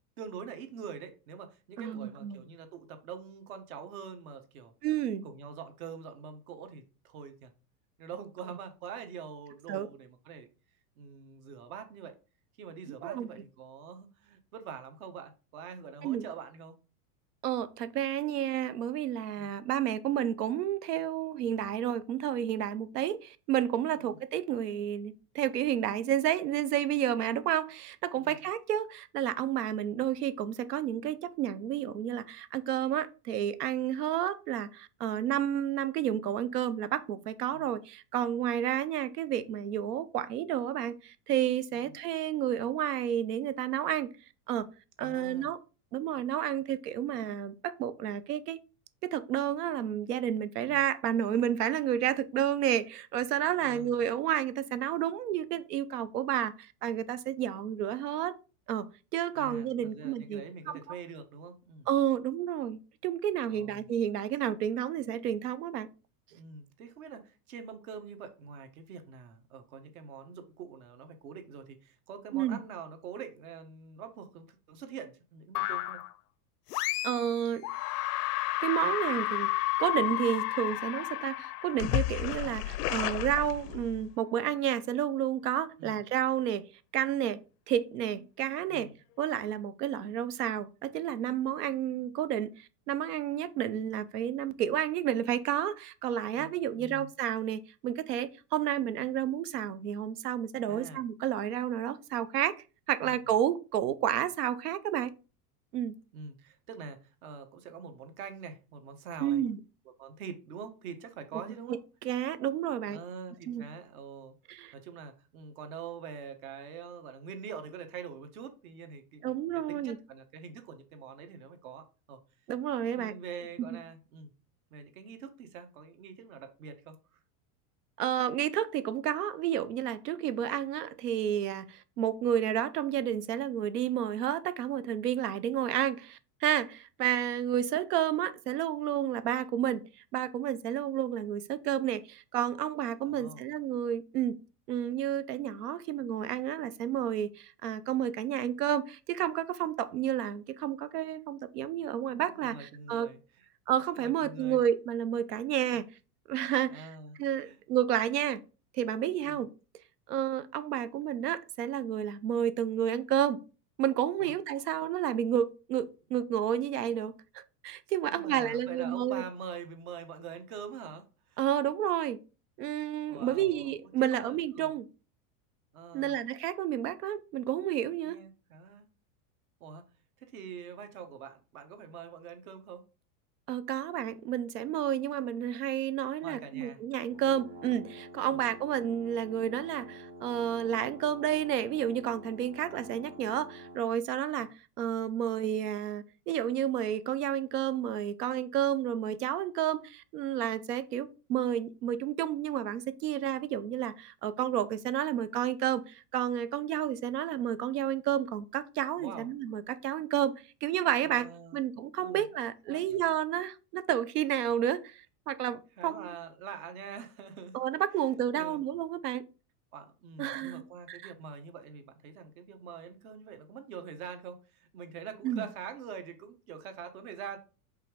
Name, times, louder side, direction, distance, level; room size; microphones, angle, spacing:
voice 1, 0.2-4.7 5.2-7.5 8.0-10.5 11.0-12.2 12.6-16.7 19.4-19.5 24.0-24.2 28.1-28.4 37.5-37.7 41.7-41.9 45.0-45.5 50.7-50.8 53.6-54.1 59.3-61.9 63.5-63.9 66.3-76.0 85.8-86.0 88.7-88.9 96.4-97.1 100.7-101.0 103.0-103.2 106.1-109.4 110.0-111.8 112.9-114.3 114.7-119.3 119.7-122.2 122.8-124.3 124.7-127.2 143.1-143.5 152.3-153.2 154.0-154.6 155.7-155.8 156.7-157.6 159.2-159.4 164.2-164.3 168.0-171.4 173.1-174.8 175.7-176.2 178.0-178.9 179.6-179.8 180.2-182.8 186.2-186.8 188.2-188.4 194.4-194.5 209.0-209.3 211.0-211.6 212.0-212.3 212.7-212.9 215.8-217.6 218.0-218.6 219.7-227.4, right 6 dB, 65° right, 1.4 m, -45 dB
voice 2, 1.8-2.4 4.8-5.3 9.7-9.9 13.0-13.3 16.0-16.2 17.4-44.1 44.5-44.7 45.0-45.6 45.9-48.6 49.0-58.4 58.7-58.9 59.1-61.0 61.9-65.9 72.3-72.6 77.0-77.6 78.6-86.7 86.9-87.4 87.7-88.9 89.2-102.6 102.9-105.1 105.7-105.9 109.2-109.6 112.0-113.0 113.5-113.6 114.5-114.7 119.2-120.0 122.5-123.1 123.7-123.8 128.0-139.8 140.1-144.4 144.7-153.1 153.7-155.9 156.3-156.9 157.2-158.4 158.7-159.5 160.1-163.4 163.8-169.2 171.4-172.2 172.6-174.9 175.9-178.2 183.5-210.3 210.6-211.3 211.5-216.1 217.5-219.2 220.2-220.6 220.9-221.1 225.2-225.5, right 11 dB, 90° right, 0.8 m, -31 dB
sound 1, 75.5-76.1 76.7-77.3 77.6-84.1, left 17 dB, 80° left, 0.6 m, -32 dB
sound 2, 187.1-193.9, equal, 15° right, 0.5 m, -48 dB
5.6 x 3.5 x 4.9 m
supercardioid pair, 170°, 46 cm